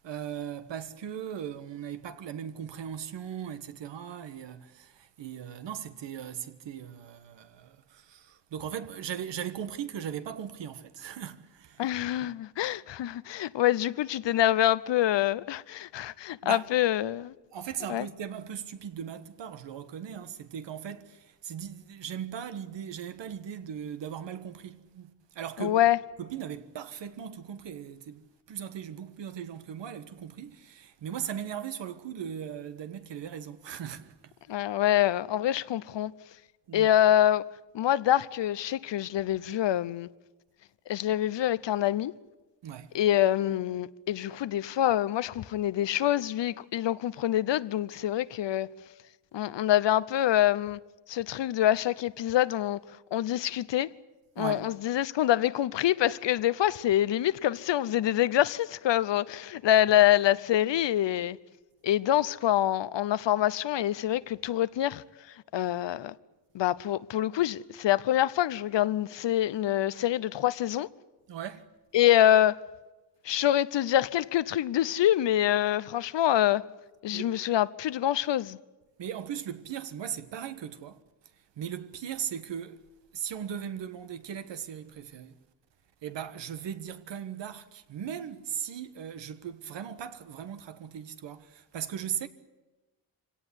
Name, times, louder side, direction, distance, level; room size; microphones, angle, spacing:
voice 1, 0.0-11.8 12.1-12.3 16.4-16.7 17.5-25.8 26.2-34.3 36.7-36.9 42.6-42.9 54.4-54.7 71.3-71.7 77.1-77.3 79.0-81.0 81.5-82.8 83.1-85.4 86.0-92.3, right 9 dB, 90° right, 1.5 m, -38 dB
voice 2, 11.8-17.3 17.9-18.1 25.6-26.0 34.5-36.1 36.7-37.5 37.7-40.1 40.9-42.1 42.9-48.7 49.3-50.8 51.1-52.8 53.1-53.9 54.4-61.4 61.8-65.0 65.5-66.1 66.5-70.9 71.9-72.6 73.2-76.6 77.0-78.6, left 12 dB, 80° left, 0.8 m, -25 dB
25.5 x 17.5 x 9.7 m
cardioid pair, 105°, 42 cm